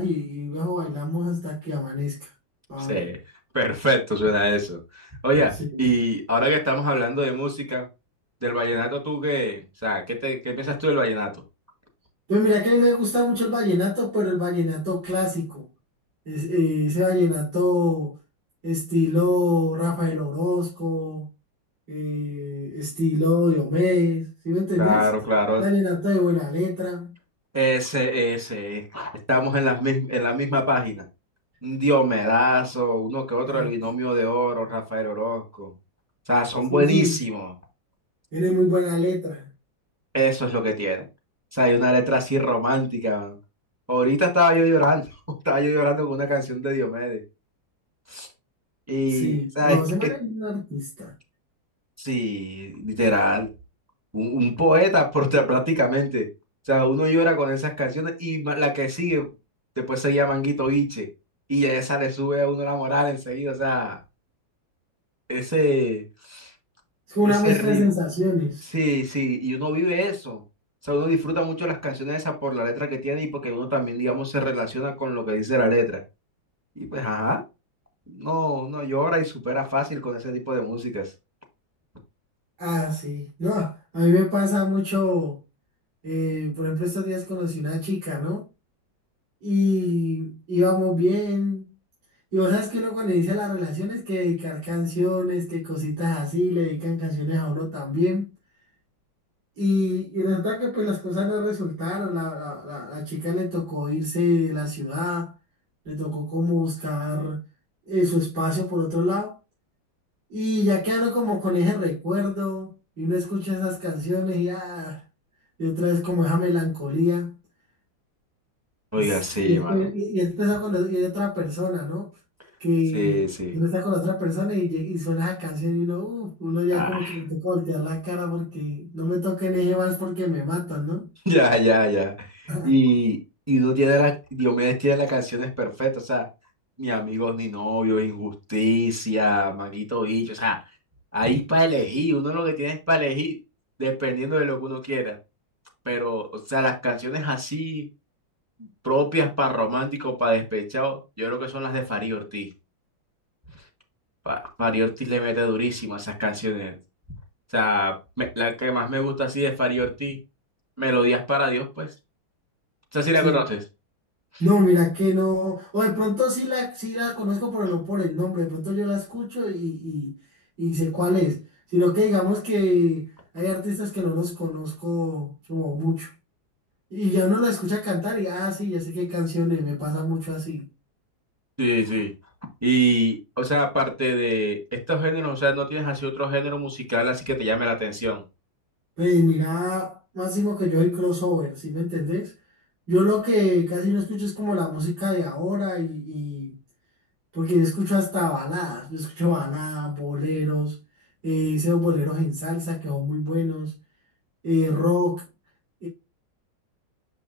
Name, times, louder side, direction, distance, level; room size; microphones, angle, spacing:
voice 1, 0.0-2.3 2.7-3.0 5.7-5.8 12.3-15.7 16.3-18.1 18.6-21.2 21.9-25.1 25.6-27.1 33.5-33.9 36.7-37.1 38.3-39.5 49.1-51.1 67.1-68.7 82.6-85.4 86.0-88.5 89.4-91.7 92.3-98.3 99.6-105.3 105.8-107.4 107.9-109.4 110.3-112.7 113.0-115.0 115.6-117.3 119.0-122.1 122.6-123.2 123.5-131.0 132.5-132.7 163.2-163.5 164.4-170.2 170.6-171.4 171.7-173.1 173.3-176.1 176.9-180.6 189.0-192.3 192.9-196.6 197.3-200.8 201.2-203.7 204.4-205.2 205.8-205.9, left 2 dB, 85° right, 4.4 m, -24 dB
voice 2, 2.8-3.2 3.5-7.8 8.4-11.3 24.8-25.6 27.5-31.0 31.6-35.7 36.3-37.5 40.1-41.0 41.5-43.3 43.9-45.0 45.4-47.2 48.1-48.3 48.9-50.1 52.0-53.5 54.1-56.2 56.7-59.3 59.8-61.1 61.5-64.0 65.3-66.5 67.2-67.9 68.7-70.4 70.8-76.0 76.8-77.4 78.1-81.1 118.9-119.8 122.9-123.5 126.7-127.2 131.2-133.2 133.5-136.2 136.8-140.6 141.1-143.4 143.8-145.1 145.8-147.9 148.8-152.5 154.2-156.8 157.5-160.2 160.8-161.9 162.9-163.6 181.6-182.1 182.6-184.6 184.9-188.2, equal, 10° right, 1.2 m, -23 dB
7.0 x 5.7 x 2.6 m
omnidirectional pair, 2.1 m